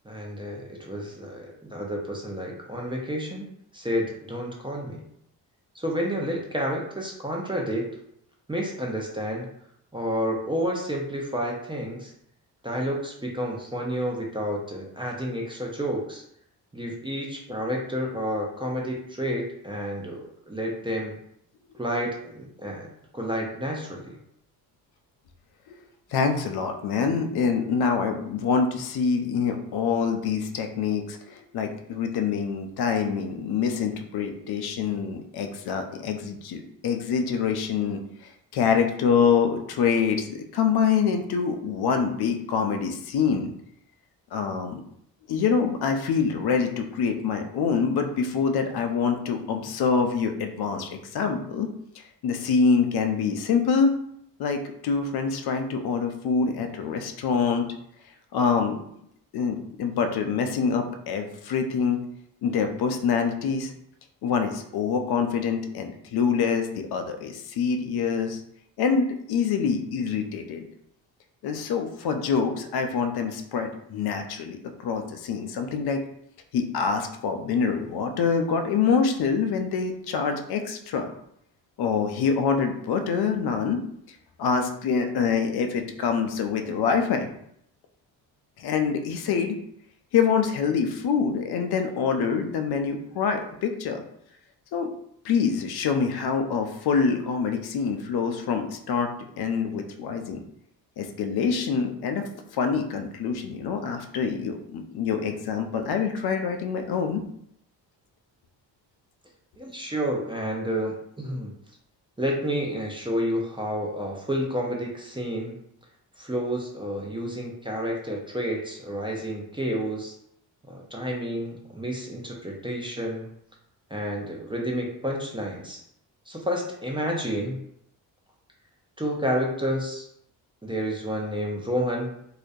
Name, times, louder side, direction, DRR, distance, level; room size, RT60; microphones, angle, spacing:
voice 1, 0.0-3.5 3.7-5.0 5.7-7.9 8.5-9.5 9.9-12.1 12.6-16.2 16.7-21.2 21.8-22.9 23.1-24.2 109.6-111.5 112.2-115.6 116.2-120.1 120.7-123.3 123.9-125.8 126.3-127.6 129.0-130.1 130.6-132.1, equal, 10° right, -1 dB, 0.6 m, -30 dB
voice 2, 26.1-43.5 44.3-44.8 45.3-51.7 52.0-54.0 54.4-57.6 58.3-58.8 59.3-62.0 62.4-63.7 64.2-68.4 68.8-70.7 71.4-76.0 76.5-81.1 81.8-83.8 84.4-87.3 88.6-89.6 90.1-94.0 94.7-94.9 95.2-99.1 99.4-100.4 101.0-102.2 102.5-107.2, left 6 dB, 55° left, 6 dB, 0.5 m, -25 dB
2.3 x 2.1 x 2.6 m, 0.72 s
hypercardioid pair, 45°, 48 cm